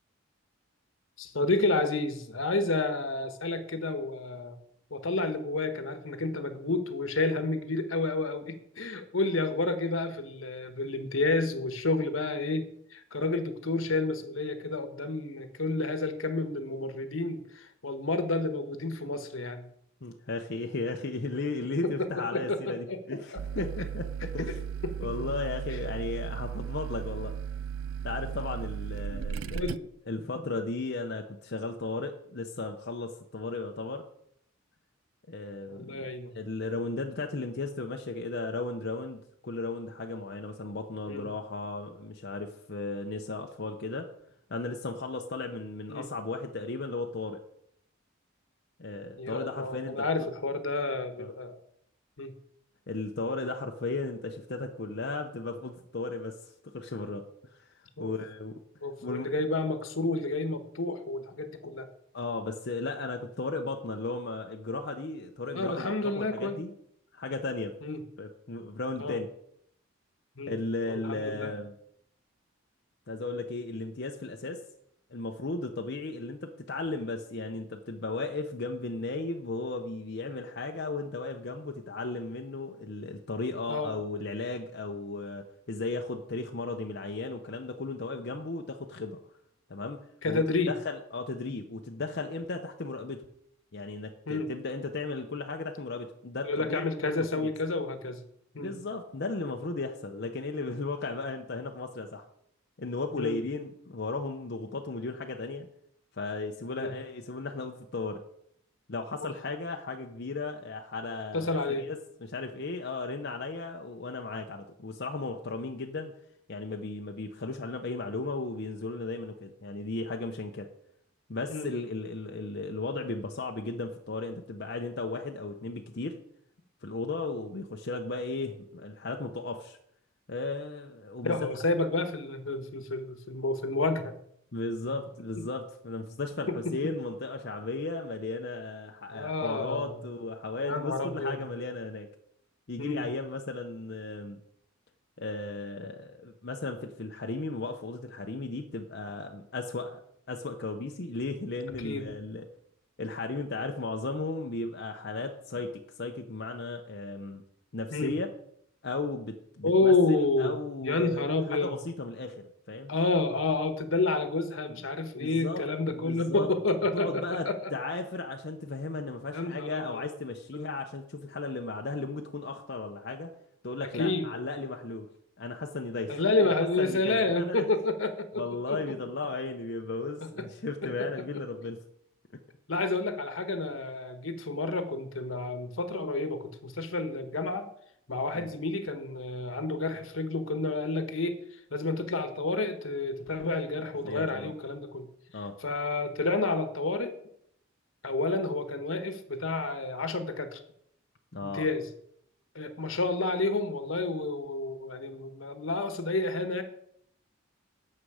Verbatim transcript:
صديقي العزيز، عايز أسألك كده و- وأطلع اللي جواك. أنا عارف إنك أنت مكبوت وشايل هم كبير أوي أوي أوي. قول لي أخبارك إيه بقى في ال- في الامتياز والشغل بقى إيه؟ كراجل دكتور شايل مسؤولية كده قدام كل هذا الكم من الممرضين والمرضى اللي موجودين في مصر يعني. يا اخي يا اخي ليه ليه تفتح عليا السيره دي؟ والله يا اخي يعني هفضفض لك والله. انت عارف طبعا ال- قول ال- لي. الفتره دي انا كنت شغال طوارئ، لسه مخلص الطوارئ يعتبر. آه، الله يعينك. الراوندات بتاعت الامتياز تبقى ماشيه كده، راوند راوند، كل راوند حاجه معينه، مثلا بطنه، مم. جراحه، مش عارف، آه، نساء، اطفال كده. انا لسه مخلص، طالع من من اصعب مم. واحد تقريبا اللي هو الطوارئ. آه، يا الطوارئ ده حرفيا الله، انت أنا عارف الحوار ده آه. بيبقى. مم. الطوارئ ده حرفيا انت شفتاتك كلها بتبقى في اوضه الطوارئ بس ما بتخرجش بره. و... اوف. اوف، واللي جاي والم... بقى مكسور واللي جاي مفتوح والحاجات دي كلها. اه بس لا، انا كنت طوارئ باطنه، اللي هو ما... الجراحه دي، طوارئ اه، جراحه الحمد الاطفال لله والحاجات كويس. دي حاجه تانية، مم. في في راوند تاني. اه. مم. ال... اه ال... الحمد لله. كنت عايز اقول لك ايه، الامتياز في الاساس المفروض الطبيعي اللي انت بتتعلم بس، يعني انت بتبقى واقف جنب النايب وهو بي... بيعمل حاجه وانت واقف جنبه تتعلم منه ال- الطريقه او اه. العلاج، او آه، ازاي ياخد تاريخ مرضي من العيان، والكلام ده كله انت واقف جنبه وتاخد خبره. تمام. وتتدخل، كتدريب. اه تدريب، وتتدخل امتى؟ تحت مراقبته. يعني انك ت- مم. تبدا انت تعمل كل حاجه تحت مراقبته، ده يقول لك الطبيعي اعمل اللي كذا المفروض سوي يحصل. كذا وهكذا. مم. بالظبط، ده اللي المفروض يحصل. لكن ايه اللي في الواقع بقى؟ انت هنا في مصر يا صاحبي، النواب مم. قليلين، وراهم ضغوطات ومليون حاجه تانية، فيسيبوا لنا ايه؟ مم. يسيبوا لنا احنا اوضه الطوارئ. لو حصل اوف. حاجه حاجه كبيره، حاله اتصل عليه. سيريس مش عارف ايه، اه رن عليا وانا معاك على طول. والصراحه هم محترمين جدا، يعني ما بي ما بيبخلوش علينا باي معلومه، وبينزلوا لنا دايما وكده، يعني دي حاجه مش هنكرها. بس ال ال مم. ال ال الوضع بيبقى صعب جدا في الطوارئ. انت بتبقى قاعد انت وواحد او اتنين بالكتير في الاوضه، وبيخش لك بقى ايه، الحالات ما بتقفش. آه ايوه، وبالذات هو سايبك بقى في ال- في في في المو- في المواجهه. بالظبط بالظبط في مستشفى الحسين، منطقه شعبيه مليانه ح- حوارات اه. يا وحوادث، بص نهار كل حاجه ابيض. مليانه هناك. يجي لي مم. عيان مثلا، آه، آه، مثلا في في الحريمي، ما بقف في اوضه الحريمي دي بتبقى اسوأ اسوأ كوابيسي. ليه؟ لان ال- اكيد. ال- الحريم انت عارف معظمهم بيبقى حالات سايكيك سايكيك بمعنى آم، مم. نفسيه، او بت بتمثل، اوه يا او نهار حاجه ابيض. بسيطه من الاخر، فاهم؟ اه اه اه، بتدلع على جوزها مش عارف ايه الكلام ده بالظبط كله. بالظبط، وتقعد بقى تعافر عشان تفهمها ان ما فيهاش يا نهار حاجه، او عايز ابيض. تمشيها مم. عشان تشوف الحاله اللي بعدها اللي ممكن تكون اخطر ولا حاجه. تقول لك لا، علق اكيد. لي محلول، انا حاسه اني دايخ، لا انا لا، حاسه يا اني كذا، سلام. انا والله بيطلعوا عيني، بيبقى بص شفت بعينك بيه الا ربنا. لا، عايز اقول لك على حاجه. انا جيت في مره كنت مع من فتره قريبه كنت في مستشفى الجامعه مع واحد مم. زميلي كان آه، عنده جرح في رجله، وكنا قال لك ايه لازم تطلع على الطوارئ ت- تتابع الجرح وتغير احتياطي، عليه اه. والكلام ده كله. اه. فطلعنا على الطوارئ. اولا هو كان واقف بتاع عشر دكاتره اه. امتياز، ما شاء الله عليهم والله. و- و- ويعني لا اقصد اي اهانه،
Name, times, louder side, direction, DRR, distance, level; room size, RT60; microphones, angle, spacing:
voice 1, 1.2-4.6 4.9-19.7 21.8-23.0 23.3-23.4 24.8-25.1 29.5-29.9 30.3-30.4 35.7-36.3 41.1-41.3 45.9-46.1 49.2-51.6 52.2-52.3 58.0-58.1 58.8-61.9 65.5-66.6 67.8-68.0 69.0-69.2 70.4-70.5 70.9-71.5 83.7-83.9 90.2-90.7 94.3-94.5 96.4-98.2 98.5-98.7 103.2-103.4 106.8-106.9 109.2-109.3 111.3-111.9 121.5-121.7 131.2-134.1 135.4-135.5 136.5-136.8 139.1-140.0 140.6-141.5 142.8-143.0 151.8-152.0 157.9-158.1 159.6-160.5 160.8-161.7 162.9-167.7 169.3-170.0 170.5-170.7 173.9-174.4 176.1-178.8 180.2-180.5 182.7-187.7 188.1-191.4 191.7-195.1 195.6-197.2 198.0-200.6 201.4-201.8 202.5-206.6, left 3 dB, 75° left, 10 dB, 1.2 m, -30 dB
voice 2, 20.0-24.6 25.0-27.3 28.0-29.7 30.1-34.0 35.3-36.1 36.3-44.1 44.5-47.4 48.8-50.0 51.2-51.3 52.9-57.2 58.0-58.6 59.0-59.3 62.1-66.7 67.1-67.7 68.2-69.3 70.5-71.7 73.1-74.6 75.1-89.2 89.7-93.2 93.7-97.5 98.6-102.2 102.8-105.7 106.2-108.2 108.9-116.1 116.5-120.7 121.3-126.2 126.8-129.8 130.3-131.4 134.5-142.1 142.7-144.4 145.2-150.0 150.3-152.5 153.0-157.4 157.7-158.3 158.8-159.9 160.4-162.9 165.1-165.6 165.9-166.5 166.9-173.3 173.6-175.1 175.4-177.7 178.4-181.8 188.3-188.5 194.0-194.5 195.3-195.5 201.3-201.7, left 3 dB, 55° left, 3 dB, 0.8 m, -35 dB
sound 1, 23.4-29.8, right 8 dB, 80° right, 0.3 m, -36 dB
11.5 x 7.7 x 4.9 m, 0.71 s
head